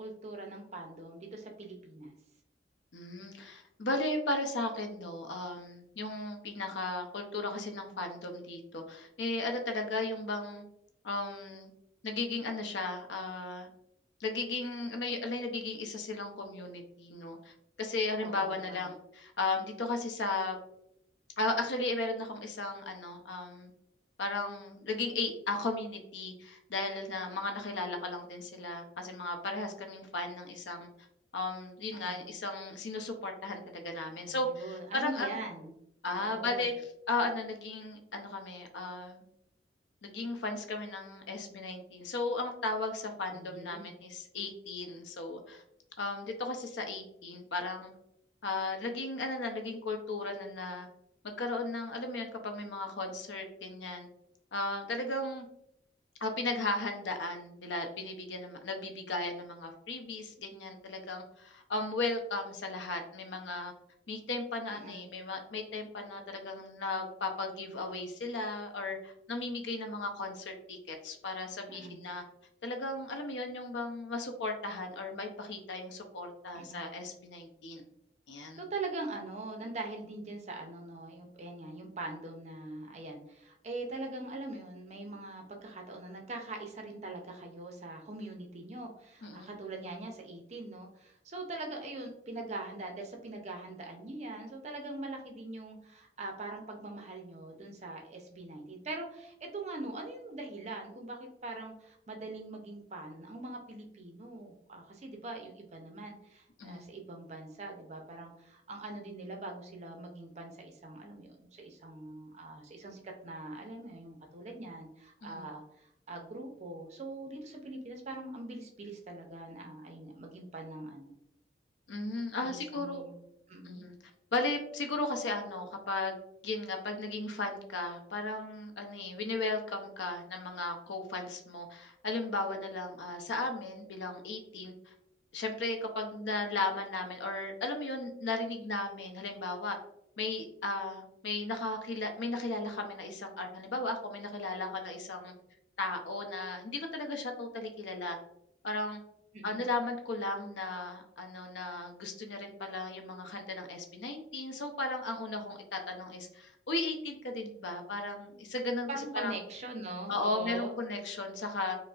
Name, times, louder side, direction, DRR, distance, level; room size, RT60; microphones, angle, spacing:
voice 1, 0.0-2.2 18.2-18.9 31.9-32.3 34.3-35.7 36.1-36.7 43.3-43.9 64.7-65.1 71.7-72.0 76.5-76.8 78.6-121.1 122.4-123.2 123.5-123.8 149.3-149.6 158.9-160.8, right 2 dB, 35° right, 2 dB, 0.5 m, -42 dB
voice 2, 2.9-10.6 11.0-11.7 12.0-13.7 14.2-17.5 17.8-20.6 21.4-23.7 24.2-30.9 31.3-35.4 36.0-36.7 37.1-39.2 40.0-45.6 46.0-47.9 48.4-50.9 51.2-54.1 54.5-55.5 56.2-63.7 64.1-72.2 72.6-77.9 78.3-78.6 89.2-89.5 106.6-106.9 115.2-115.5 121.9-123.0 123.6-124.0 124.3-134.9 135.3-139.8 140.2-145.3 145.8-148.2 148.6-149.0 149.4-158.9 159.1-159.3 160.1-161.7, left 2 dB, 75° left, 5 dB, 0.5 m, -36 dB
4.9 x 2.0 x 2.3 m, 0.78 s
head